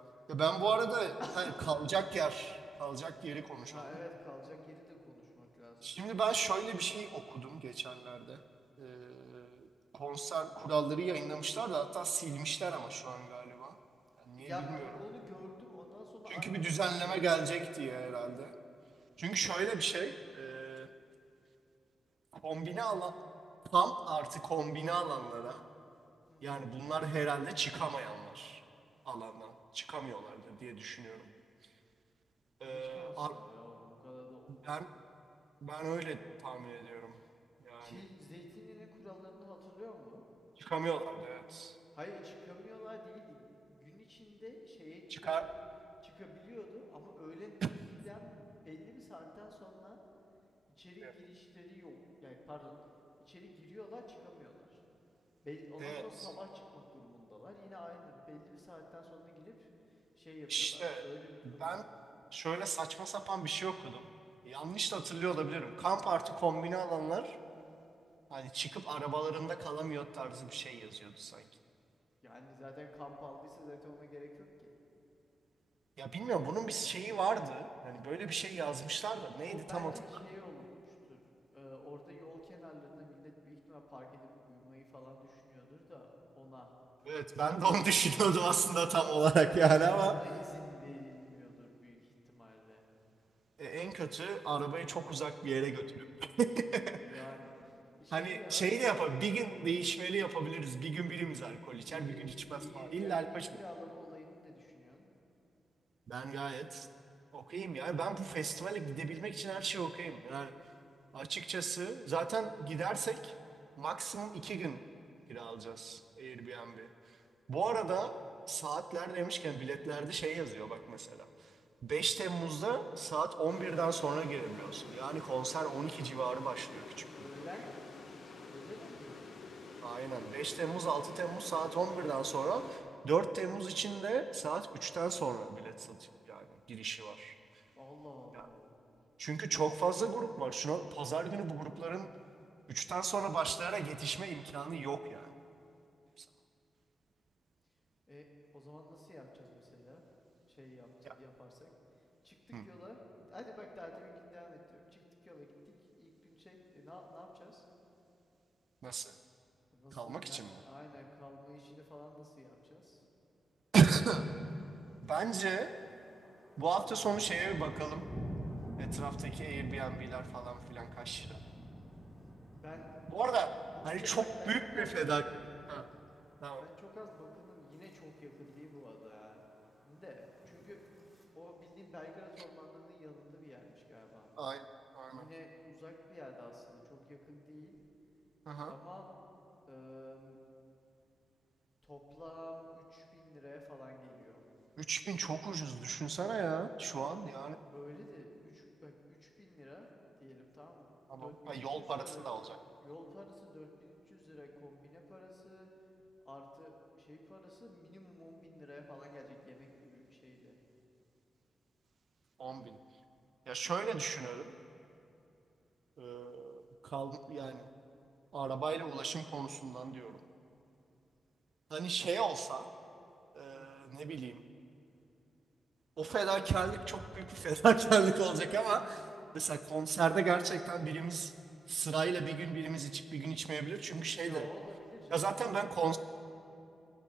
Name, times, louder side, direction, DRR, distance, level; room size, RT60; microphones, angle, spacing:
voice 1, 0.3-3.9 5.8-8.4 8.8-9.7 9.9-13.8 14.2-14.5 16.3-18.5 19.2-20.9 22.4-23.2 23.7-25.6 26.4-28.6 29.1-31.3 32.6-33.4 34.6-34.9 35.6-37.2 37.6-38.0 40.6-41.8 45.1-45.4 47.6-47.7 51.0-51.1 55.8-56.3 60.5-61.1 61.6-61.8 62.3-64.1 64.4-67.4 68.3-71.4 76.0-79.9 87.1-90.2 93.6-96.0 96.4-97.2 98.1-103.5 106.1-106.9 107.3-110.5 111.1-113.3 113.8-114.8 115.3-116.9 117.5-118.2 118.5-121.3 121.8-127.3 129.8-137.3 138.3-138.5 139.2-142.1 142.7-145.3 146.2-146.3 151.0-151.1 152.5-152.6 158.8-159.1 159.9-160.6 163.7-164.3 165.0-165.7 166.6-168.0 168.8-171.4 173.1-173.5 173.8-175.2 175.7-175.8 176.4-176.6 184.4-184.6 184.9-185.3 188.5-188.7 194.8-197.6 201.1-202.6 212.4-212.8 213.5-214.5 216.0-217.7 218.3-220.2 221.7-222.7 223.3-224.4 226.0-229.1 229.3-231.3 231.7-234.5 235.1-236.0, right 6 dB, 70° right, 10 dB, 0.4 m, -35 dB
voice 2, 1.2-1.6 3.7-5.9 14.4-17.2 26.3-26.7 32.6-34.5 37.1-37.3 37.8-40.2 41.9-45.5 46.0-47.5 47.9-50.0 50.8-52.7 53.3-54.8 55.4-59.7 60.2-61.8 64.6-64.9 72.2-74.7 79.4-81.2 81.5-86.1 86.3-86.7 87.3-87.9 88.2-88.3 90.0-92.0 92.3-92.8 97.0-98.7 101.8-105.0 127.1-127.7 128.4-129.3 137.7-138.7 148.1-148.3 148.5-150.0 150.5-151.7 152.2-153.0 153.3-157.6 159.7-163.0 171.0-171.1 172.6-172.9 173.8-175.5 176.6-179.4 179.8-180.8 181.3-184.3 185.1-187.8 188.7-189.1 189.7-190.4 191.8-194.4 197.0-197.2 197.7-199.9 200.2-202.3 202.8-205.7 206.2-210.6 223.5-223.7 234.2-235.6, left 1 dB, 20° left, 1 dB, 1.6 m, -51 dB
sound 1, 123.5-132.8, left 3 dB, 85° left, 0.9 m, -49 dB
Thunder, 165.1-165.7 166.0-176.3 176.7-177.0 177.5-177.9 178.2-178.3 178.5-178.6 178.9-179.5 180.3-181.2, equal, 10° right, 2.3 m, -47 dB
16.5 x 8.5 x 4.1 m, 2.7 s
cardioid pair, 100°, 0 cm